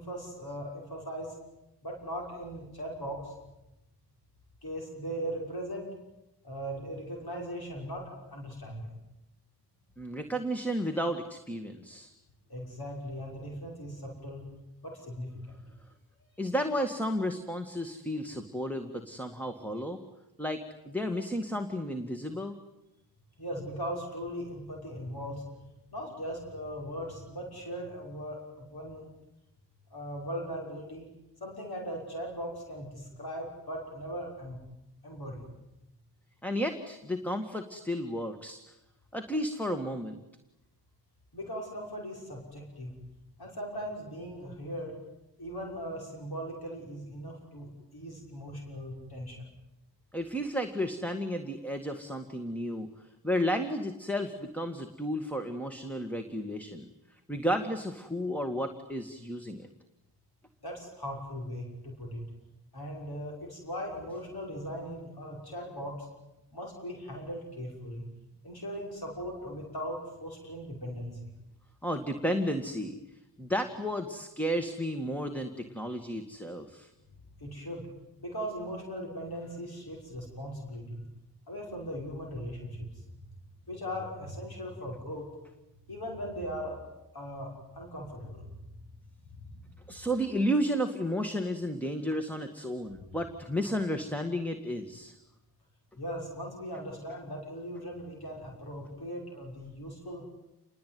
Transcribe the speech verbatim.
First, uh, emphasize, but not in chat box case, they represent uh, recognition, not understanding. Mm, recognition without experience. Exactly, and the difference is subtle but significant. Is that why some responses feel supportive but somehow hollow? Like they're missing something invisible? Yes, because truly empathy involves not just uh, words but shared uh, one uh, vulnerability, something that a chat box can describe but never em- embody. And yet, the comfort still works, at least for a moment. Because comfort is subjective, and sometimes being heard, even uh, symbolically, is enough to ease emotional tension. It feels like we're standing at the edge of something new, where language itself becomes a tool for emotional regulation, regardless of who or what is using it. That's thoughtful way to put it, and uh, it's why emotional design in uh, chatbots must be handled carefully, ensuring support without fostering dependency. Oh, dependency. That word scares me more than technology itself. It should, because emotional dependency shifts responsibility away from the human relationships, which are essential for growth, even when they are uh, uncomfortable. So the illusion of emotion isn't dangerous on its own, but misunderstanding it is. Yes, once we understand that illusion, we can appropriate uh, the useful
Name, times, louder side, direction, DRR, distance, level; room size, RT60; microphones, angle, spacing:
voice 1, 0.0-1.3 1.8-3.3 4.6-5.9 6.4-9.0 12.5-14.4 14.8-15.6 23.4-25.4 25.9-29.1 29.9-31.1 31.4-34.6 35.0-35.4 41.3-42.9 43.4-45.0 45.4-49.5 60.6-62.3 62.7-66.1 66.5-68.1 68.4-71.3 77.4-77.9 78.2-81.1 81.5-83.0 83.7-85.3 85.9-86.8 87.1-88.5 89.2-89.6 96.0-100.2, equal, 60° left, 0 dB, 6.3 m, -39 dB
voice 2, 10.0-12.1 16.4-20.0 20.4-22.6 36.4-38.7 39.1-40.2 50.1-56.9 57.3-59.7 71.8-73.0 73.4-76.9 89.9-95.1, equal, 5° left, 6 dB, 2.0 m, -32 dB
28.5 x 21.5 x 9.6 m, 0.91 s
wide cardioid pair, 90°, 41 cm